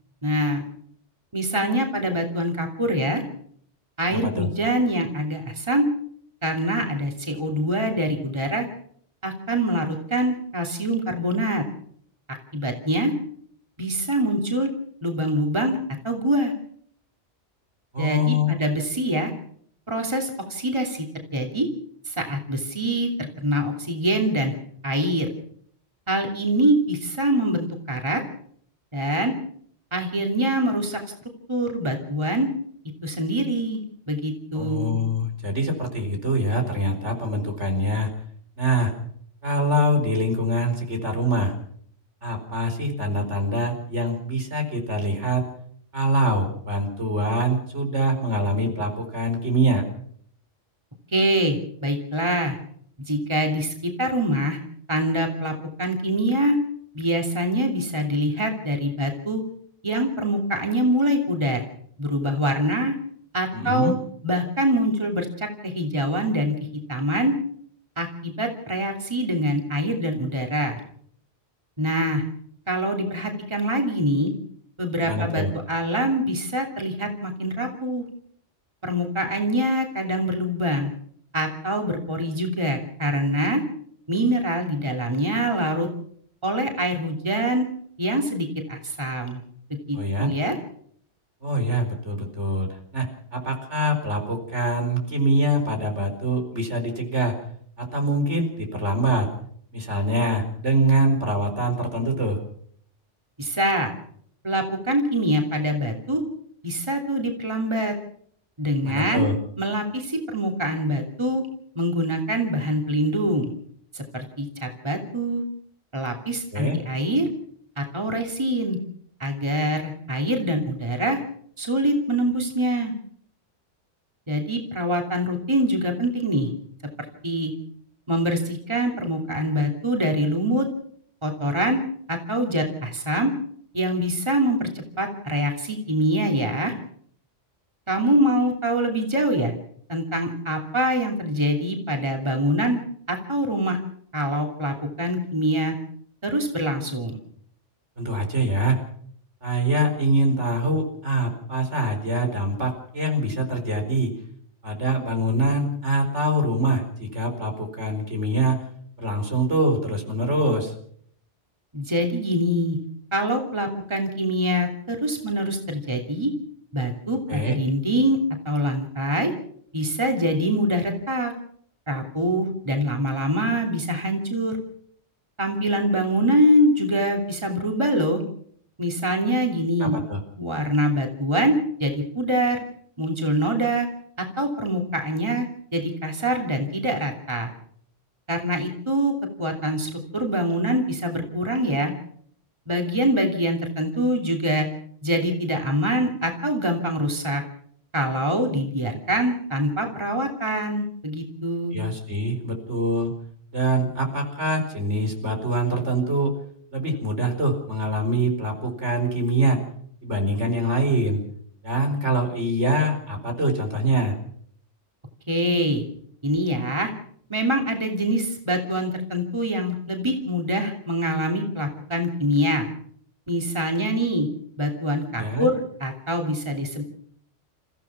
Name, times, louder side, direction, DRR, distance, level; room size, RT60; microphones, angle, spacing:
voice 1, 0.2-0.6 1.3-3.2 4.0-5.9 6.4-8.7 9.2-11.6 12.3-13.1 13.8-14.7 15.0-15.8 16.0-16.5 18.0-19.3 19.9-21.1 21.3-21.7 22.1-24.6 24.8-25.3 26.1-28.2 28.9-29.3 29.9-31.0 31.5-32.5 33.0-33.8 34.1-35.0 51.1-52.6 53.1-54.6 54.9-55.5 55.8-56.6 56.9-59.4 59.8-61.7 62.0-63.0 63.3-63.9 64.2-66.5 66.9-67.4 68.0-70.8 71.8-72.2 72.7-74.3 74.8-78.0 78.8-80.9 81.3-83.6 84.1-85.9 86.4-87.7 88.0-89.4 89.9-90.6 103.4-103.9 104.4-106.2 106.6-107.9 108.6-109.3 109.6-111.5 111.7-113.5 113.9-115.4 115.9-117.3 117.8-118.8 119.2-121.2 121.6-122.9 124.3-126.5 127.2-127.5 128.1-130.7 131.2-131.8 132.1-133.3 133.7-136.7 137.9-139.5 139.9-142.8 143.1-143.8 144.1-145.7 146.2-147.2 161.7-162.8 163.1-166.3 166.7-168.2 168.4-169.3 169.7-171.3 171.9-174.6 175.4-178.2 178.8-180.0 180.4-182.6 183.0-183.9 184.2-185.5 185.7-187.5 188.3-191.9 192.7-194.7 195.0-197.4 197.9-201.8 215.3-215.8 216.2-216.9 217.3-222.7 223.3-224.3 224.6-226.8, equal, 25° right, 2 dB, 2.9 m, -24 dB
voice 2, 4.1-4.5 17.9-18.5 34.5-38.1 38.6-38.9 39.4-41.5 42.2-45.5 45.9-49.8 63.5-63.9 75.0-75.5 89.9-90.3 91.4-97.4 97.8-99.3 99.7-102.4 108.8-109.3 116.5-116.8 148.0-148.8 149.4-154.1 154.6-158.6 159.0-160.7 167.3-167.6 179.8-180.2 201.7-203.1 203.5-206.3 206.7-209.6 210.0-211.2 211.6-214.1 225.2-225.5, right 1 dB, 70° right, 4 dB, 5.0 m, -24 dB
29.0 x 15.5 x 6.0 m, 0.62 s
omnidirectional pair, 1.2 m